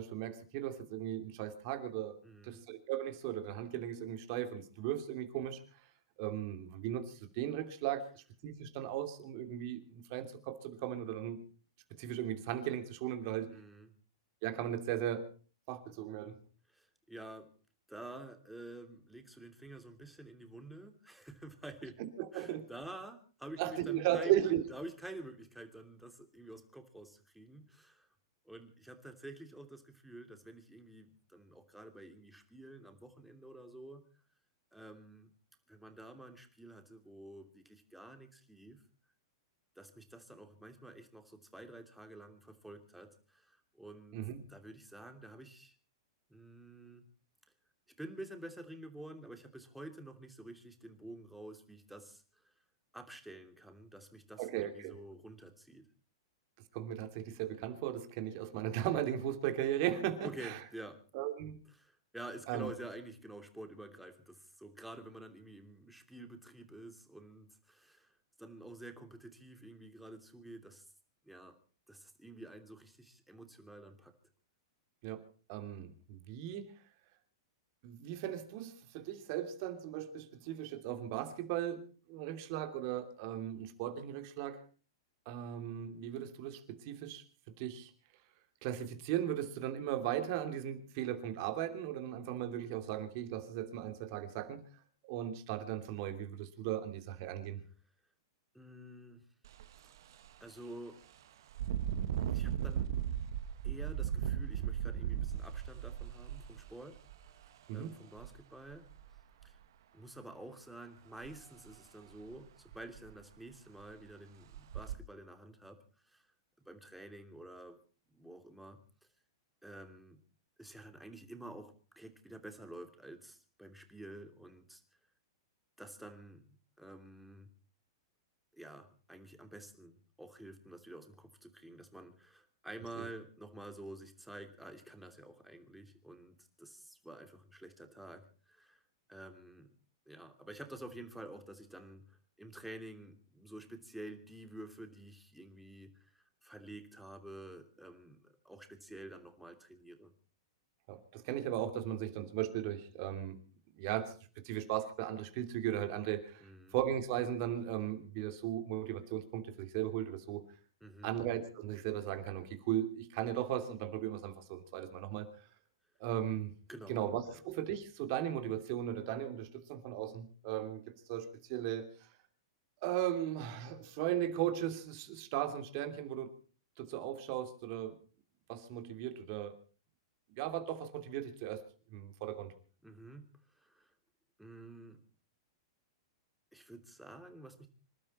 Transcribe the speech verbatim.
du merkst, okay, du hast jetzt irgendwie 'n scheiß Tag oder triffst Mhm. deinen Körper nicht so oder dein Handgelenk ist irgendwie steif und du wirfst irgendwie komisch. Ähm, wie nutzt du den Rückschlag spezifisch dann aus, um irgendwie 'n freien zu Kopf zu bekommen oder dann spezifisch irgendwie das Handgelenk zu schonen oder halt Mhm. ja, kann man jetzt sehr, sehr fachbezogen werden. Ja, da, ähm, legst du den Finger so 'n bisschen in die Wunde, weil da habe ich nämlich Dachte ich mir dann keine tatsächlich. da habe ich keine Möglichkeit, dann das irgendwie aus'm Kopf rauszukriegen. Und ich habe tatsächlich auch das Gefühl, dass wenn ich irgendwie dann auch grade bei irgendwie Spielen am Wochenende oder so ähm, wenn man da mal 'n Spiel hatte, wo wirklich gar nix lief, dass mich das dann auch manchmal echt noch so zwei, drei Tage lang verfolgt hat. Und Mhm. da würde ich sagen, da habe ich hm, ich bin 'n bisschen besser drin geworden, aber ich habe bis heute noch nicht so richtig den Bogen raus, wie ich das abstellen kann, dass mich das Okay, irgendwie okay. so runterzieht. Das kommt mir tatsächlich sehr bekannt vor. Das kenne ich aus meiner damaligen Fußballkarriere. Okay, ja. Ähm, Ja, ist genau ist ähm ja eigentlich genau sportübergreifend. Das so grade wenn man dann irgendwie im Spielbetrieb ist und es dann auch sehr kompetitiv irgendwie grade zugeht, dass ja, dass das irgendwie einen so richtig emotional dann packt. Ja, ähm, wie wie fändest du's für dich selbst dann zum Beispiel spezifisch jetzt aufm Basketball 'n Rückschlag oder, ähm, 'n sportlichen Rückschlag? Ähm, wie würdest du das spezifisch für dich klassifizieren? Würdest du dann immer weiter an diesem Fehlerpunkt arbeiten oder dann einfach mal wirklich auch sagen: „Okay, ich lasse das jetzt mal ein, zwei Tage sacken und starte dann von neu.“ Wie würdest du da an die Sache angehen? Hm, also ich habe dann eher das Gefühl, ich möchte grad irgendwie 'n bisschen Abstand davon haben vom Sport, ähm, vom Mhm. Basketball. Muss aber auch sagen, meistens ist es dann so, sobald ich dann das nächste Mal wieder den Basketball in der Hand habe, beim Training oder wo auch immer, ähm, es ja dann eigentlich immer auch direkt wieder besser läuft als beim Spiel und das dann, ähm, ja, eigentlich am besten auch hilft, um das wieder aus'm Kopf zu kriegen, dass man Verstehe. einmal noch mal so sich zeigt: „Ah, ich kann das ja auch eigentlich und das war einfach 'n schlechter Tag.“ Ähm, ja, aber ich habe das auf jeden Fall auch, dass ich dann im Training so speziell die Würfe, die ich irgendwie verlegt habe, ähm, auch speziell dann noch mal trainiere. Ja, das kenne ich aber auch, dass man sich dann zum Beispiel durch, ähm, ja, jetzt spezifisch Basketball, andere Spielzüge oder halt andere Mhm. Vorgehensweisen dann, ähm, wieder so Motivationspunkte für sich selber holt oder so Mhm. anreizt, dass man sich selber sagen kann: „Okay, cool, ich kann ja doch was und dann probieren wir's einfach so 'n zweites Mal noch mal.“ Ähm, Genau, genau, was ist ja. so für dich so deine Motivation oder deine Unterstützung von außen? Ähm, gibt's da spezielle, ähm, Freunde, Coaches, S S Stars und Sternchen, wo du dazu aufschaust oder was motiviert oder ja, wa doch, was motiviert dich zuerst im Vordergrund? Mhm. Hm Ich würde sagen, was mich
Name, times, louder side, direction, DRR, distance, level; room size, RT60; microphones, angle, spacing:
voice 1, 0.0-2.2 2.4-5.6 6.2-11.4 12.0-13.5 14.4-15.3 15.7-16.4 22.0-22.7 23.6-24.6 44.1-44.4 54.4-55.0 56.7-60.6 61.1-61.6 62.5-62.7 75.0-75.2 75.5-76.7 77.8-81.8 82.1-84.6 85.3-87.9 88.6-94.6 95.0-97.6 107.7-108.0 133.0-133.1 150.9-153.4 153.8-154.1 154.4-156.4 156.7-160.4 161.0-165.3 166.0-166.5 166.9-171.9 172.8-176.3 176.8-178.0 178.5-179.5 180.4-181.6 181.9-182.5, right 11 dB, 50° right, 7 dB, 2.9 m, -37 dB
voice 2, 2.2-2.6 13.5-13.9 16.7-17.5 17.9-22.0 22.3-28.1 28.4-34.0 34.7-35.3 35.7-38.8 39.8-44.2 44.5-45.8 46.3-47.0 48.0-52.5 52.9-55.9 60.2-61.0 61.7-70.9 71.2-71.5 71.9-74.1 98.5-99.2 100.4-101.0 102.3-102.9 103.6-107.0 107.7-109.6 109.9-115.8 116.1-116.3 116.6-117.8 118.1-118.8 119.6-120.2 120.6-124.8 125.8-126.5 126.8-127.5 128.5-138.8 139.1-139.7 140.1-150.1 156.4-156.7 160.8-161.2 166.7-167.0 167.3-167.4 182.8-183.3 183.5-183.9 184.4-185.0 186.5-187.7, right 1 dB, 5° right, 5 dB, 2.9 m, -50 dB
Engine, 99.4-99.7 100.1-100.3 101.5-107.3 108.2-108.3 108.7-109.5 111.2-111.4 111.7-111.8 112.3-112.4 112.7-113.2 113.8-113.9 114.5-114.9, right 10 dB, 70° right, 1.6 m, -36 dB
26.5 x 12.5 x 4.3 m, 0.38 s
hypercardioid pair, 125°, 2 cm